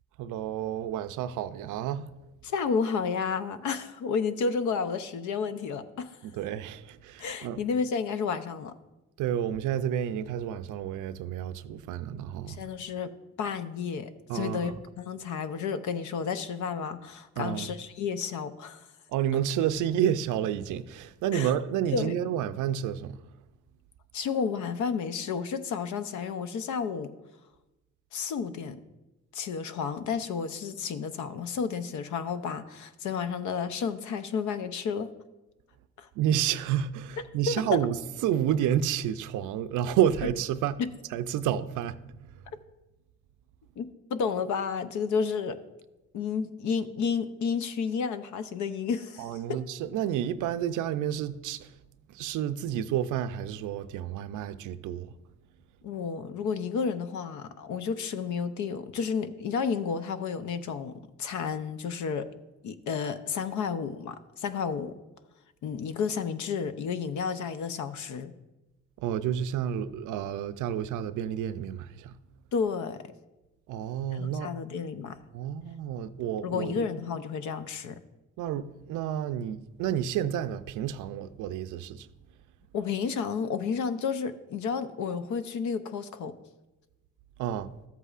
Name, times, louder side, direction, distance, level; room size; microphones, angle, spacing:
voice 1, 0.2-2.1 6.2-7.6 9.2-12.6 14.3-14.8 17.4-17.7 19.1-23.2 36.2-38.0 38.2-40.8 41.1-42.3 49.2-51.7 52.1-55.1 69.0-72.1 73.7-74.5 75.3-76.9 78.4-82.1 87.4-87.7, right 10 dB, 85° right, 0.5 m, -30 dB
voice 2, 2.4-6.2 7.2-8.7 12.5-18.8 21.3-21.6 21.9-22.1 24.1-27.1 28.1-28.8 29.3-35.1 36.0-36.1 37.5-37.8 40.2-40.3 43.8-45.6 46.1-49.6 55.8-62.3 62.6-64.9 65.6-68.3 72.5-73.0 74.1-75.1 76.4-78.0 82.7-86.3, left 6 dB, 75° left, 0.7 m, -31 dB
13.0 x 8.1 x 2.5 m
cardioid pair, 90°, 30 cm